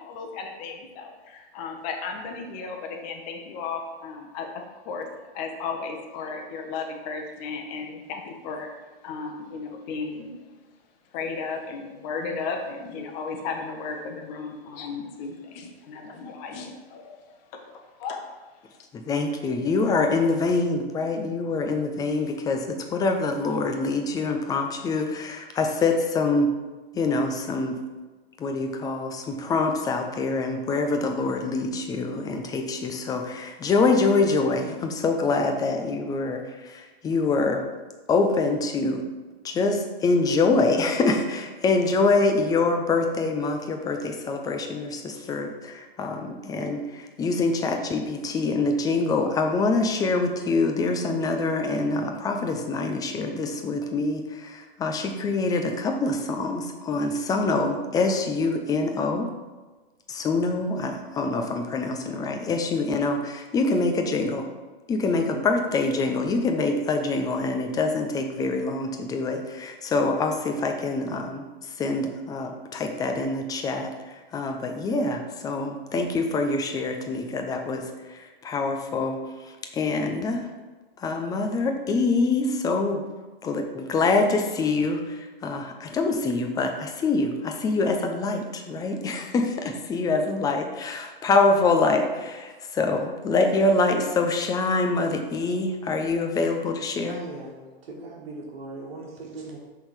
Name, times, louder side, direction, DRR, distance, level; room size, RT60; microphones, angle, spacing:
voice 1, 0.0-4.5 4.8-5.1 5.3-8.7 9.0-10.4 11.1-17.2 17.6-17.7 18.0-18.2, left 4 dB, 40° left, 2 dB, 1.1 m, -34 dB
voice 2, 18.9-26.5 26.9-27.8 28.4-37.6 38.1-39.0 39.4-59.3 60.1-64.5 64.9-80.5 81.0-83.0 83.4-97.2, left 3 dB, 10° left, 4 dB, 0.5 m, -25 dB
voice 3, 97.1-99.6, right 2 dB, 75° right, -2 dB, 1.4 m, -39 dB
6.0 x 3.8 x 5.0 m, 1.3 s
hypercardioid pair, 130°, 30 cm